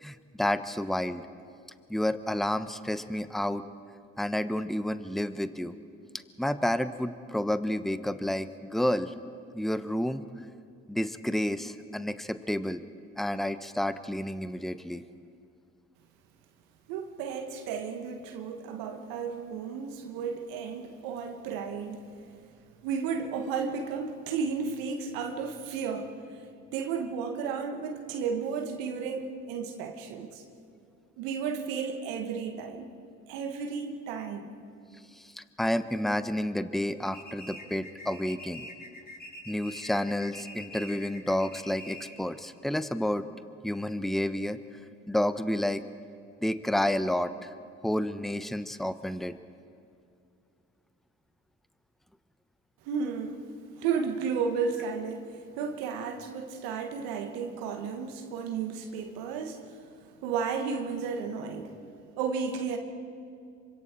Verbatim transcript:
That's wild. Your alarms stress me out, and I don't even live with you. My parrot would probably wake up like, "Girl, your room disgrace, unacceptable," and I'd start cleaning immediately. No pets telling the truth about our rooms would end all pride. We would all become clean freaks out of fear. They would walk around with clipboards during inspections. We would fail every time. Every time. I am imagining the day after the pet awakening. News channels interviewing dogs like experts. Tell us about human behavior. Dogs be like, they cry a lot. Whole nations offended. Dude, global scandal. No, cats would start writing columns for newspapers why humans are annoying. A weekly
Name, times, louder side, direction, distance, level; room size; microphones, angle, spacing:
voice 1, 0.0-1.2 1.9-3.6 4.2-5.7 6.4-9.1 9.5-10.2 10.9-12.8 13.2-15.0 35.2-38.7 39.5-43.3 43.6-44.6 45.1-45.8 46.4-47.5 47.8-49.3, left 1 dB, ahead, 1.0 m, -30 dB
voice 2, 16.9-22.0 22.8-26.1 26.7-30.4 31.2-32.9 33.3-34.5 52.8-53.5 53.8-59.6 60.2-62.8, right 6 dB, 80° right, 1.5 m, -33 dB
sound 1, 37.0-42.3, left 1 dB, 30° left, 6.5 m, -45 dB
26.5 x 25.0 x 4.5 m
hypercardioid pair, 45°, 34 cm